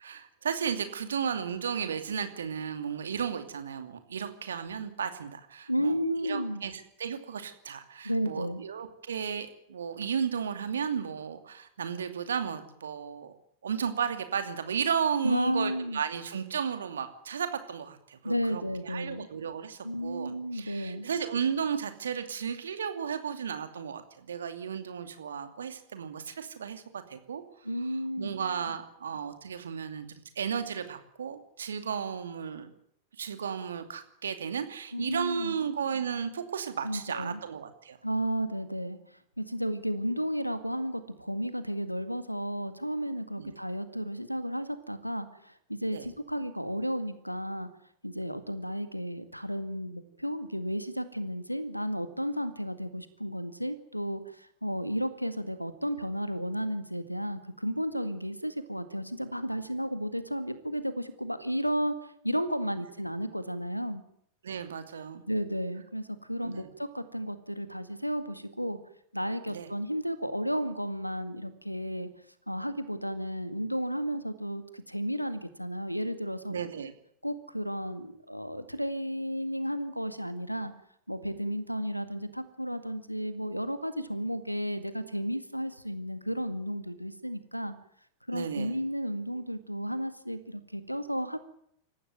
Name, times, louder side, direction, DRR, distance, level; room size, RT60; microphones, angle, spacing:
voice 1, 0.0-5.9 6.2-13.4 13.6-27.4 28.2-32.7 33.2-38.0 43.4-43.5 45.9-46.1 64.4-65.2 66.4-66.7 69.5-69.7 76.5-76.9 88.3-88.8, right 7 dB, 65° right, 9 dB, 2.6 m, -34 dB
voice 2, 5.7-6.6 8.0-8.6 15.2-16.0 18.2-19.3 19.8-21.1 27.6-28.3 34.9-35.6 36.8-37.4 38.0-47.7 48.0-64.0 65.3-68.8 69.1-72.1 72.5-76.6 77.2-80.7 81.1-87.8 88.3-91.4, equal, 90° left, 12 dB, 1.9 m, -33 dB
27.0 x 14.5 x 9.3 m, 0.72 s
figure-of-eight pair, 90°, 0 cm